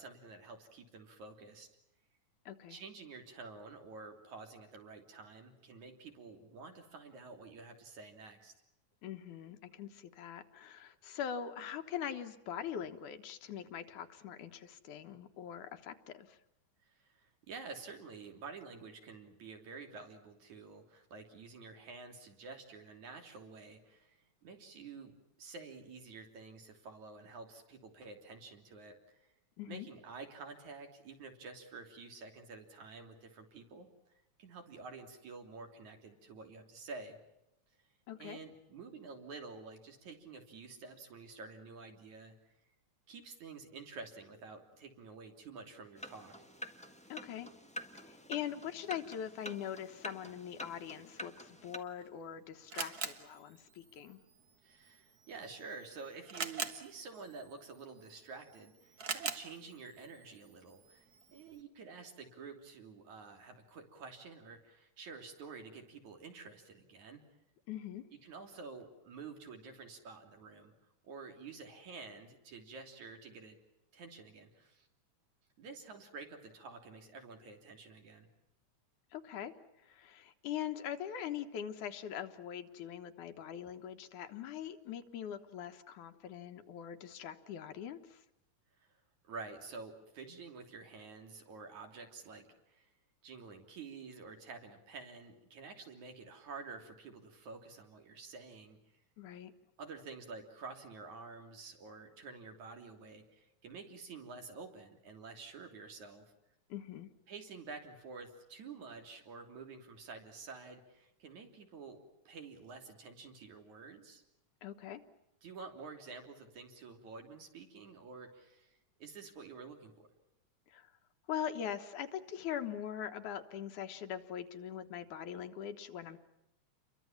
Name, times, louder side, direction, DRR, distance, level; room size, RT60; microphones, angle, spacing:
voice 1, 0.0-1.7 2.7-8.5 16.8-29.3 29.7-33.9 34.4-37.2 38.2-42.3 43.1-46.3 54.6-67.2 68.2-70.7 71.0-73.6 73.9-74.9 75.6-78.3 88.8-89.0 89.3-92.9 93.2-98.8 99.8-106.2 107.3-112.0 112.3-114.2 115.4-120.1, right 4 dB, 70° right, 4 dB, 4.5 m, -50 dB
voice 2, 2.5-2.8 9.0-16.4 29.6-29.9 38.1-38.4 47.1-47.5 48.1-54.2 67.7-68.0 79.1-79.5 79.8-88.2 99.2-99.5 106.7-107.1 114.6-115.0 120.7-120.9 121.3-126.2, left 9 dB, 75° left, 8 dB, 2.8 m, -42 dB
sound 1, 46.0-51.8, equal, 10° left, 0.4 m, -48 dB
Camera, 51.8-61.6, right 5 dB, 45° right, 1.3 m, -45 dB
30.0 x 23.0 x 7.3 m, 0.87 s
omnidirectional pair, 3.5 m